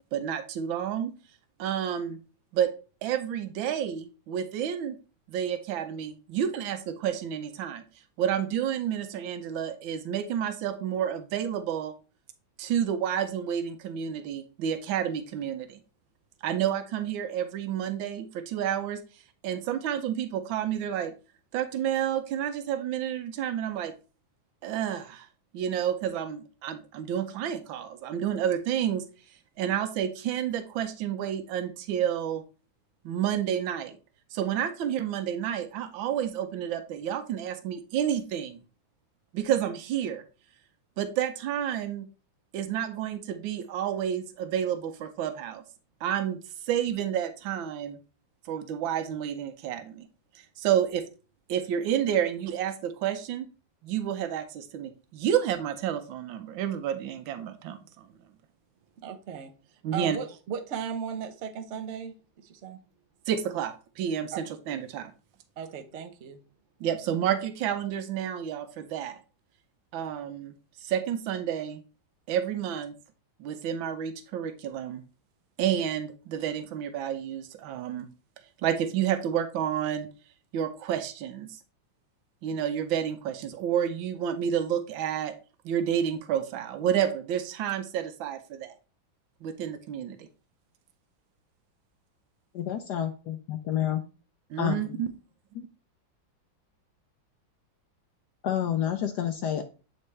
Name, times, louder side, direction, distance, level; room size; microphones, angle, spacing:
voice 1, 0.1-1.1 1.6-2.2 2.5-2.7 3.0-5.0 5.3-7.8 8.2-11.9 12.6-15.8 16.4-19.0 19.4-21.1 21.5-23.9 24.6-25.3 25.5-29.0 29.6-32.4 33.0-34.0 34.3-38.6 39.3-40.2 41.0-42.1 42.5-45.6 46.0-46.4 46.7-48.0 48.5-50.1 50.6-51.0 51.5-53.5 53.8-58.1 59.8-60.2 63.3-65.1 66.8-69.2 69.9-71.8 72.3-72.9 73.4-75.0 75.6-78.1 78.6-80.1 80.5-81.6 82.4-85.3 85.6-88.7 89.4-90.3 94.5-95.1, right 9 dB, 85° right, 1.4 m, -30 dB
voice 2, 59.0-59.5 59.9-62.1 62.4-62.8 64.3-64.4 65.6-66.4, right 7 dB, 60° right, 0.7 m, -36 dB
voice 3, 92.5-94.0 94.6-95.0 95.5-95.6 98.4-99.7, left 10 dB, 70° left, 1.1 m, -29 dB
8.1 x 4.4 x 3.2 m
omnidirectional pair, 2.1 m